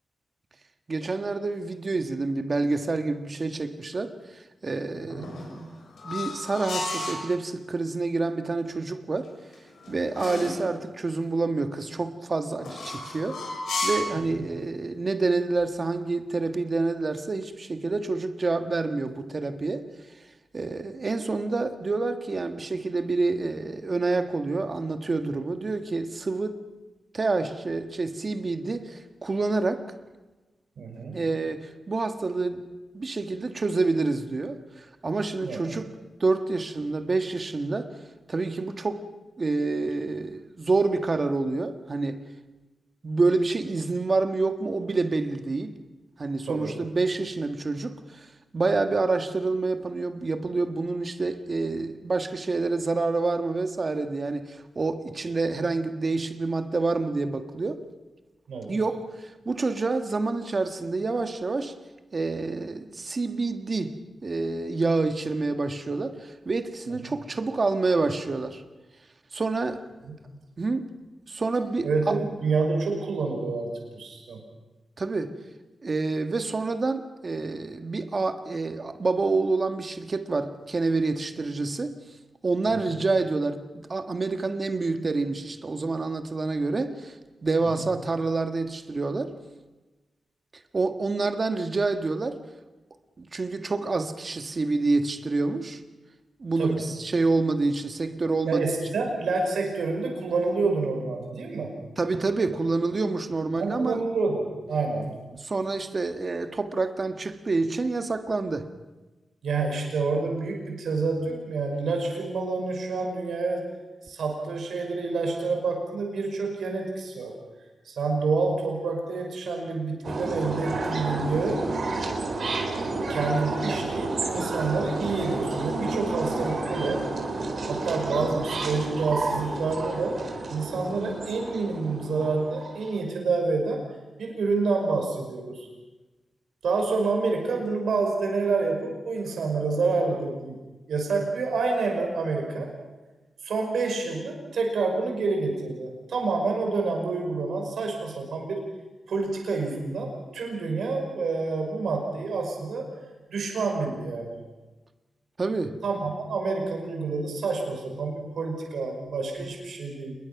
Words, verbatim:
Geçenlerde bir video izledim. Bir belgesel gibi bir şey çekmişler. Ee, bir sarı hastası, epilepsi krizine giren bir tane çocuk var. Ve ailesi artık çözüm bulamıyor. Kız çok fazla acı çekiyor. Ve hani e, ne denedilerse, hangi terapiyi denedilerse hiçbir şekilde çocuk cevap vermiyor bu terapiye. Ee, en sonunda diyorlar ki yani bir şekilde biri e, ön ayak oluyor, anlatıyor durumu. Diyor ki sıvı T H C, şey, C B D kullanarak Hı hı. e, bu hastalığı bir şekilde çözebiliriz diyor. Ama şimdi Evet. çocuk dört yaşında, beş yaşında, tabii ki bu çok e, zor bir karar oluyor. Hani böyle bir şey iznin var mı yok mu o bile belli değil. Hani Doğru. sonuçta beş yaşında bir çocuk. Bayağı bir araştırılma yapılıyor, yapılıyor. Bunun işte e, başka şeylere zararı var mı vesaire diye. Yani o içinde herhangi bir değişik bir madde var mı diye bakılıyor. Evet. Yok. Bu çocuğa zaman içerisinde yavaş yavaş e, C B D e, yağı içirmeye başlıyorlar. Ve etkisini çok çabuk almaya başlıyorlar. Sonra hı, sonra bir Evet, evet. Dünyada çok kullanılıyor artık bu sistem. Tabii. Ee, ve sonradan e, bir a, e, baba oğlu olan bir şirket var, kenevir yetiştiricisi. Hı Onlar hı. rica ediyorlar. A- Amerika'nın en büyükleriymiş işte o zaman anlatılana göre. Hı hı. Devasa tarlalarda yetiştiriyorlar. O, onlardan rica ediyorlar. Çünkü çok az kişi C B D yetiştiriyormuş. Bunun bir Tabii. şey olmadığı için, sektör Ya olmadığı için. eskiden ilaç sektöründe kullanılıyordu normalde, değil mi? Tabii tabii kullanılıyormuş normalde O ama kullanılıyordu. Aynen. sonra işte e, topraktan çıktığı için yasaklandı. Ya işte orada büyük bir tezatlık. Yani ilaç firmalarının şu an dünyaya sattığı şeyleri, ilaçlara baktığında birçok yan etkisi var. Sen doğal toprakta yetişen bir bitkiden elde ettiğin bir yağı kendi içtiği insanlara iyi geliyor. Birçok hastalıkta da, hatta bazı psikolojik rahatsızlıklarda da insanlara en minimum zararlı, en iyi tedavi eden bir üründen bahsediyoruz. Daha sonra Amerika bunu bazı deneyler yapıp bu insanlara zararlıdır diye yasaklıyor. Aynı Amerika son beş yılda tekrar bunu geri getirdi. Tamamen o dönemde uygulanan saçma sapan bir politika yüzünden tüm dünya e, bu maddeyi aslında düşman bildi yani. Tabii. Tamamen Amerika'nın uyguladığı saçma sapan bir politika, başka hiçbir şey değil.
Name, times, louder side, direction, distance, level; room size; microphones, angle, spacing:
voice 1, 0.9-5.7 6.0-9.3 9.9-13.4 13.8-19.9 20.5-26.6 27.1-29.9 31.1-32.6 32.9-37.9 38.3-39.1 39.4-42.2 43.0-45.8 46.2-48.3 48.5-57.9 58.7-61.7 62.1-68.6 69.3-69.8 70.6-70.9 71.3-72.2 75.0-75.4 75.8-82.0 82.4-87.2 87.4-89.4 90.7-92.4 93.2-95.8 96.4-98.8 102.0-104.0 105.4-108.7 155.4-155.8, right 3 dB, 40° right, 1.6 m, -28 dB
voice 2, 4.9-5.2 30.8-31.2 35.4-35.6 46.4-46.7 58.5-58.7 71.8-74.4 82.7-83.0 87.7-87.8 96.6-96.8 98.5-101.7 103.6-105.1 109.4-113.6 114.0-117.3 117.8-121.6 123.1-127.0 127.7-130.2 130.5-133.8 134.2-135.7 136.6-140.6 140.9-142.7 143.4-148.6 149.1-152.9 153.3-154.4 155.8-160.1, right 4 dB, 85° right, 5.6 m, -28 dB
sound 1, 5.1-7.3 9.3-10.7 12.6-14.2, left 2 dB, 80° left, 7.0 m, -33 dB
sound 2, 120.0-132.9, right 3 dB, 60° right, 4.3 m, -31 dB
28.0 x 22.0 x 6.0 m
wide cardioid pair, 100°, 0 cm